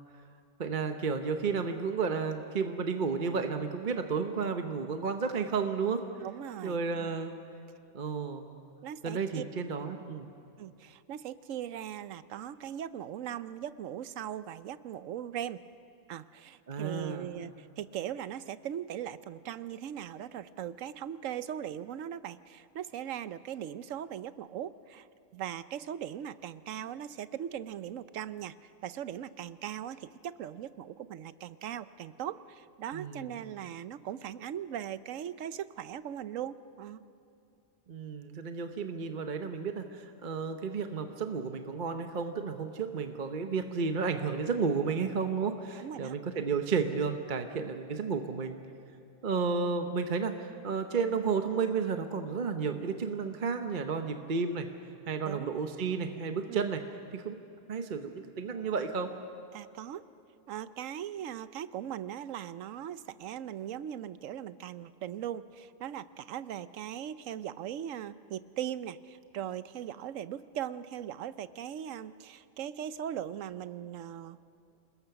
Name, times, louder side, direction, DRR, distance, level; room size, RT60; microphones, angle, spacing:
voice 1, 0.6-6.0 6.6-7.3 7.9-8.5 9.0-10.3 16.7-17.3 32.9-33.4 37.9-48.6 49.2-54.7 55.1-56.8 57.1-57.3 57.7-59.1, right 5 dB, 40° right, 6 dB, 1.0 m, -32 dB
voice 2, 6.2-7.1 8.8-9.4 10.6-15.6 16.1-25.1 25.3-37.0 45.8-46.4 55.2-55.5 56.5-56.6 59.5-60.0 60.5-74.4, right 10 dB, 85° right, 14 dB, 1.1 m, -39 dB
27.5 x 21.0 x 5.9 m, 2.7 s
omnidirectional pair, 1.3 m